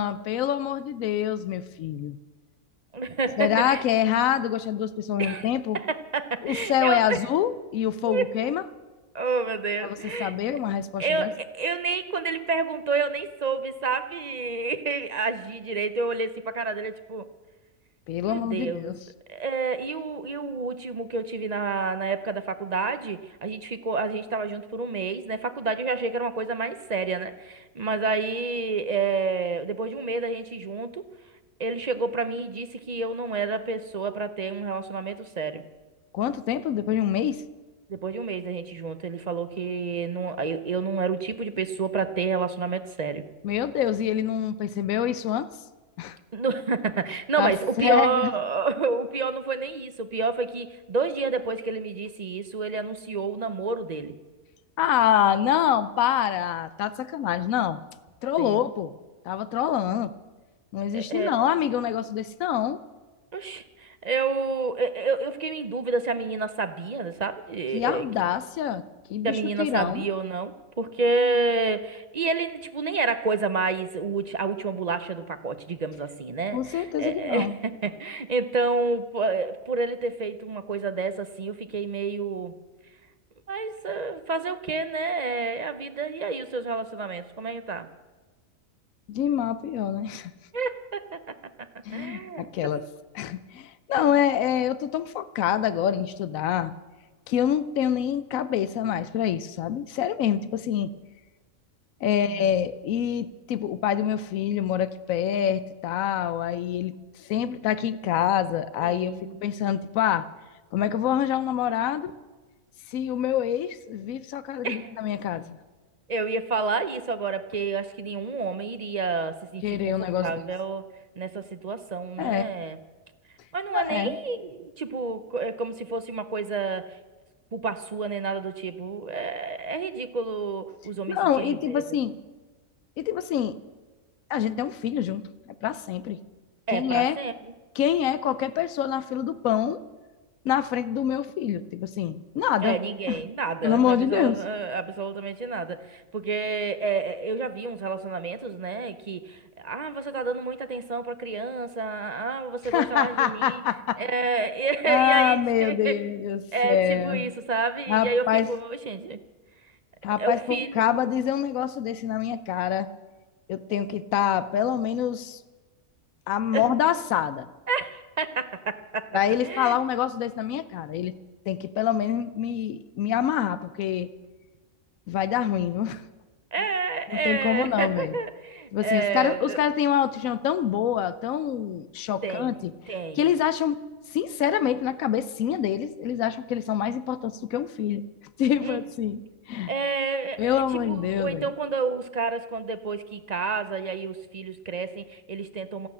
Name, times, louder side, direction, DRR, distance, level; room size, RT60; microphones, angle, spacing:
voice 1, 0.0-2.2 3.4-5.8 6.4-8.6 9.8-11.3 18.1-19.0 36.1-37.4 43.4-45.5 46.0-46.2 47.4-47.5 47.8-48.3 54.8-57.8 58.2-58.9 59.3-60.1 60.7-62.8 67.7-68.8 69.1-70.0 76.5-77.5 89.1-90.3 91.9-92.8 93.1-96.7 97.3-100.9 102.0-106.9 107.2-109.2 109.4-110.3 110.7-112.1 112.9-115.6 119.6-120.3 122.2-122.5 123.7-124.2 131.1-132.1 133.0-133.6 134.3-136.2 136.7-137.2 137.8-139.8 140.4-142.8 143.1-143.2 143.6-144.4 152.7-154.0 154.9-157.2 157.9-158.5 160.0-162.9 163.5-165.4 166.3-167.5 169.1-171.1 171.5-174.1 175.1-176.0 177.1-178.1 178.7-182.7 183.2-183.8 184.1-188.1 188.4-189.2 189.5-189.7 190.4-191.5, left 10 dB, 85° left, 14 dB, 1.1 m, -26 dB
voice 2, 2.9-3.8 5.2-5.5 5.7-7.3 8.0-8.5 9.1-10.3 11.0-17.3 18.3-19.0 19.3-31.0 31.6-35.6 37.9-43.2 46.3-54.1 58.4-58.6 60.9-61.4 63.3-68.1 69.2-82.5 83.5-87.9 90.5-91.4 91.9-92.8 94.0-94.1 102.1-102.5 108.8-109.6 114.6-114.9 116.1-120.8 121.2-122.8 123.5-126.9 127.5-131.8 136.7-137.3 142.6-153.6 154.0-156.0 156.5-159.2 160.2-161.0 163.7-163.8 166.5-166.7 167.7-169.1 169.4-169.8 176.5-179.6 182.2-183.2 188.6-188.8 189.7-195.9, right 4 dB, 40° right, 11 dB, 0.7 m, -29 dB
14.0 x 11.0 x 8.5 m, 1.3 s
omnidirectional pair, 1.4 m